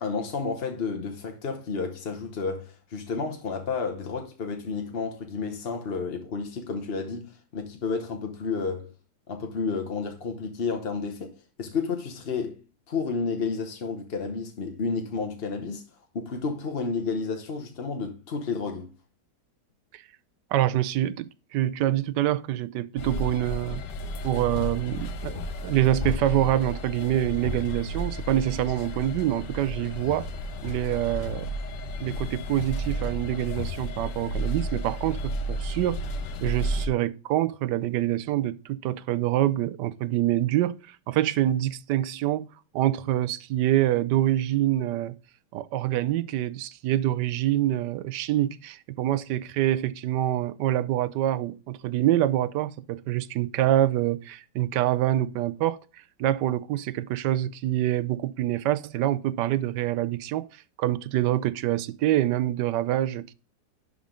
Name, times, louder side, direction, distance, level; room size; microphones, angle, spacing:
voice 1, 0.0-8.9 9.3-12.6 12.9-15.8 16.1-18.9, left 4 dB, 40° left, 1.0 m, -31 dB
voice 2, 20.5-23.8 24.2-30.3 30.6-31.5 32.0-36.0 36.4-45.1 45.5-60.5 60.8-63.3, right 13 dB, 80° right, 1.2 m, -26 dB
sound 1, 23.0-36.9, equal, 90° left, 1.5 m, -32 dB
11.0 x 3.7 x 3.7 m
omnidirectional pair, 1.8 m